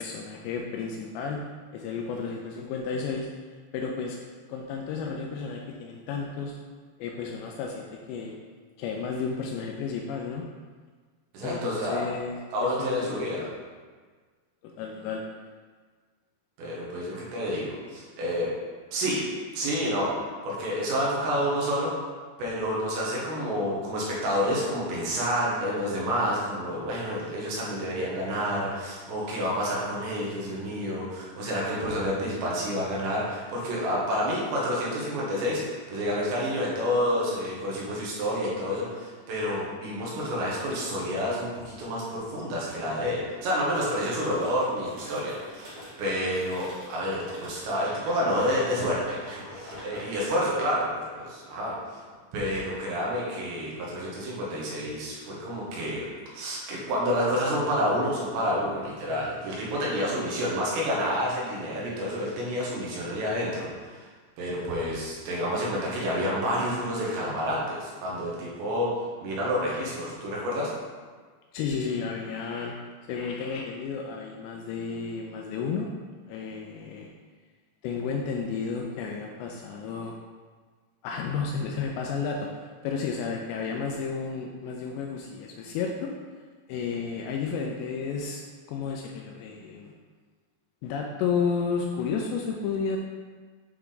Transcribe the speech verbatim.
personaje principal es el cuatrocientos cincuenta y seis, pero pues con tanto desarrollo de personaje que tienen tantos, eh, pues uno hasta siente que, que hay más de un personaje principal, ¿no? Exacto, o sea, cada uno tiene su vida. Total, total. Pero pues yo qué te digo, eh, sí, sí, no, porque eso va enfocado uno solo, pero nos hace como, como espectadores como pensar en los demás, como bueno, ellos también deberían ganar, o qué va a pasar con ellos, Dios mío, o será que el personaje principal sí va a ganar, porque para mí cuatrocientos cincuenta y seis, pues se ganó el cariño de todos, eh, conocimos su historia y todo eso, pero vimos personajes con historias un poquito más profundas que la de él. O sea, no menosprecio su dolor ni su historia, pero, a ver, pues, el tipo ganó de, de suerte eh, y esfuerzo, claro, pues, ajá. Pero créanme que cuatrocientos cincuenta y seis fue como que, que cuando las cosas son para uno, son para uno, literal. Y el tipo tenía su misión, más que ganarse el dinero y todo eso, él tenía su misión allá adentro. Pero pues tengamos en cuenta que ya había varios juegos de calamar antes, cuando el tipo mira los registros, ¿tú recuerdas? Sí, sí, sí, había, según tengo entendido, hay más de, más de uno. Eh, tengo entendido que había pasado... Ah, no, se me, se me pasa el dato, pero sí, o sea, que había más de un, más de un juego, sí, eso es cierto. Eh, hay diferentes, ¿cómo decirlo? Eh, datos curiosos, se podría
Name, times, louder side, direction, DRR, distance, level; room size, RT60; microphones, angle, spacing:
voice 1, 0.0-1.4 1.7-3.3 3.7-4.2 4.5-6.6 7.0-8.4 8.8-10.5 11.4-13.3 14.6-15.2 71.5-75.9 76.3-77.1 77.8-80.2 81.0-86.1 86.7-88.4 88.7-89.9 90.8-93.0, left 5 dB, 85° left, 1 dB, 2.6 m, -32 dB
voice 2, 11.3-12.0 12.5-13.5 16.6-18.5 18.9-19.2 19.5-20.1 20.4-21.9 22.4-45.7 46.0-50.9 51.2-52.0 52.3-64.0 64.4-68.9 69.2-70.7, equal, 75° right, -5 dB, 3.3 m, -29 dB
sound 1, 43.7-52.3, equal, 55° right, 2.3 m, -45 dB
8.4 x 3.5 x 3.8 m, 1.5 s
omnidirectional pair, 5.4 m